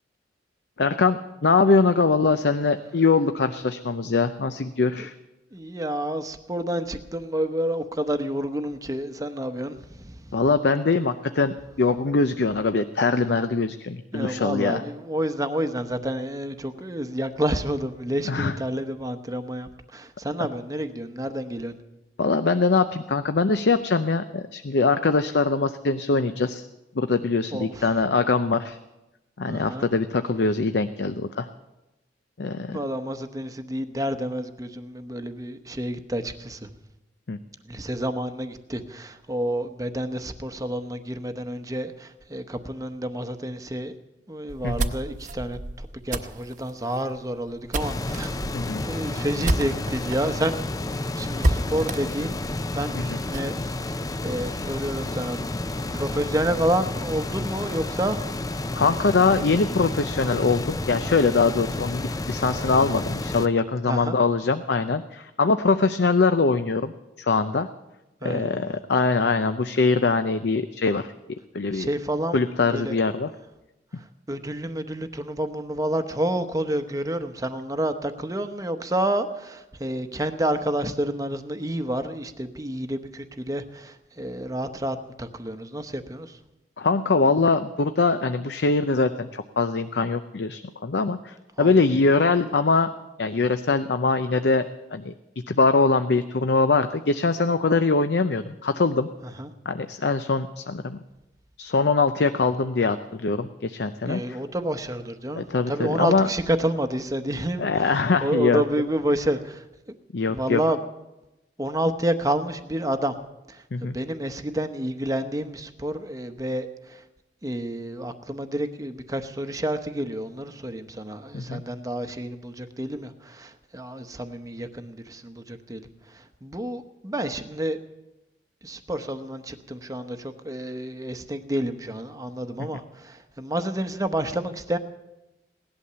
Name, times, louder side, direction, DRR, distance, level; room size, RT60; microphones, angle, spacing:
voice 1, 0.8-5.1 10.3-14.8 18.3-18.5 22.2-26.6 27.0-28.8 29.4-31.5 32.4-32.8 37.3-37.4 44.6-44.9 48.5-48.9 53.0-53.2 58.8-66.9 67.2-67.7 68.2-71.1 71.5-71.9 72.3-73.3 86.8-92.9 93.2-95.1 95.5-99.1 99.7-101.0 101.6-104.2 105.3-106.3 107.6-108.6 110.1-110.6 113.7-114.0 121.3-121.6, left 4 dB, 70° left, 9 dB, 0.6 m, -22 dB
voice 2, 5.5-10.4 14.1-21.8 27.5-27.9 29.5-29.9 32.7-36.7 37.6-43.9 44.3-48.5 48.8-52.4 52.7-55.5 55.9-58.2 59.4-59.5 63.8-64.2 68.2-68.8 71.7-73.0 74.0-86.4 91.6-91.7 99.2-99.5 104.1-109.6 110.3-110.8 111.6-113.1 113.5-117.0 117.4-127.8 128.6-134.8, right 1 dB, 20° right, 8 dB, 0.9 m, -29 dB
sound 1, 44.5-50.2 50.5-50.6 50.9-51.0 51.4-53.5, right 1 dB, 45° right, 1.0 m, -29 dB
sound 2, 47.8-63.5, left 2 dB, 20° left, 0.5 m, -31 dB
17.5 x 11.5 x 6.8 m, 0.97 s
head